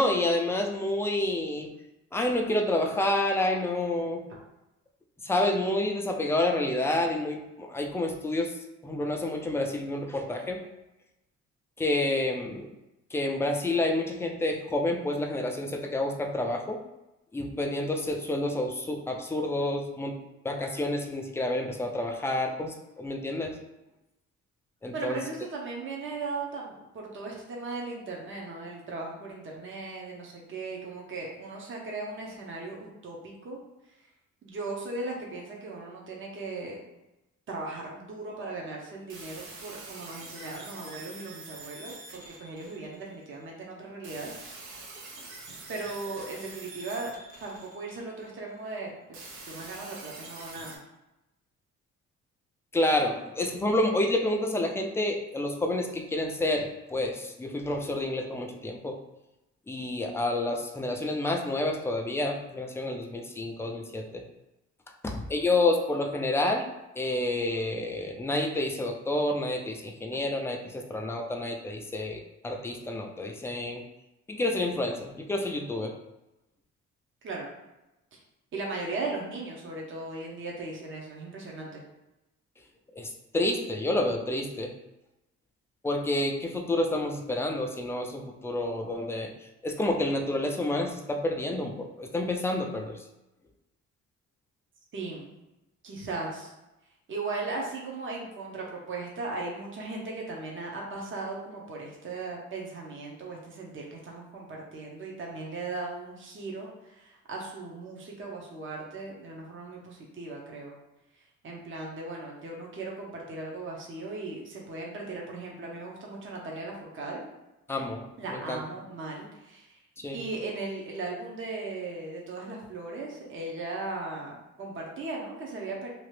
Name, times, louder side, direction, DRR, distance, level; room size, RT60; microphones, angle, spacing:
voice 1, 0.0-1.7 2.1-4.2 5.2-8.5 8.8-10.6 11.8-12.7 13.1-16.8 17.3-20.2 20.4-23.6 24.8-25.2 52.7-59.0 59.7-64.2 65.0-66.6 67.0-73.8 74.3-75.9 83.0-84.7 85.8-89.3 89.6-93.0 117.7-118.0 118.3-118.6 120.0-120.2, left 1 dB, 10° left, 2 dB, 0.4 m, -29 dB
voice 2, 24.9-33.6 34.4-36.8 37.5-44.6 45.5-47.1 47.4-50.8 77.2-77.5 78.1-78.2 78.5-81.8 94.9-95.3 95.8-96.5 97.1-110.8 111.4-117.2 118.2-119.8 120.1-125.9, right 3 dB, 40° right, -2 dB, 0.8 m, -37 dB
sound 1, 39.1-43.3 44.0-48.3 49.1-50.8, right 3 dB, 75° right, 0.8 m, -45 dB
2.9 x 2.4 x 3.2 m, 0.96 s
cardioid pair, 90°, 30 cm